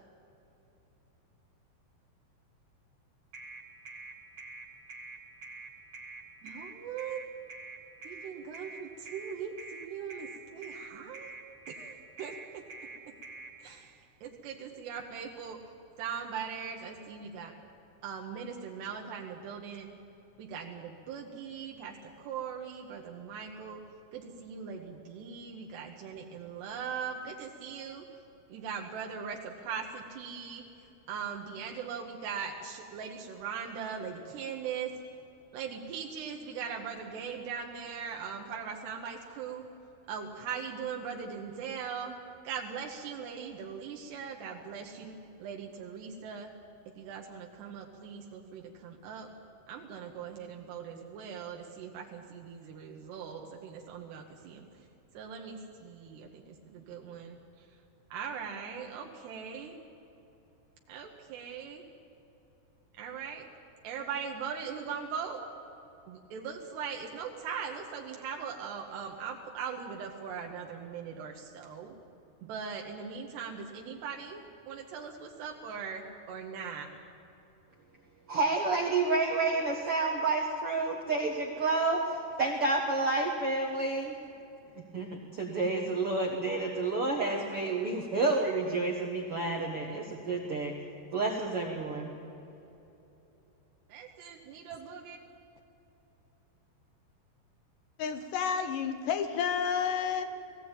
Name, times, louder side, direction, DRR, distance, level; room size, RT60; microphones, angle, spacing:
sound 1, 3.3-13.5, right 3 dB, 45° right, 2.7 m, -45 dB
voice 1, 6.4-7.3 8.0-11.3 11.7-12.6 13.1-13.2 13.6-15.6 16.0-17.5 18.0-19.9 20.4-23.8 24.1-28.0 28.5-35.0 35.5-39.7 40.1-42.2 42.4-46.5 47.0-49.3 49.7-54.7 55.1-57.7 58.1-59.7 60.9-61.8 62.9-63.5 63.8-65.4 66.1-72.0 72.4-76.9 93.9-95.2, right 6 dB, 85° right, 0 dB, 3.3 m, -40 dB
voice 2, 78.3-82.0 82.4-84.2 84.9-85.1 85.3-90.7 91.1-92.1, right 3 dB, 60° right, 0 dB, 1.4 m, -29 dB
voice 3, 98.0-100.2, left 7 dB, 70° left, 8 dB, 2.2 m, -30 dB
19.5 x 15.5 x 8.9 m, 3.0 s
omnidirectional pair, 4.7 m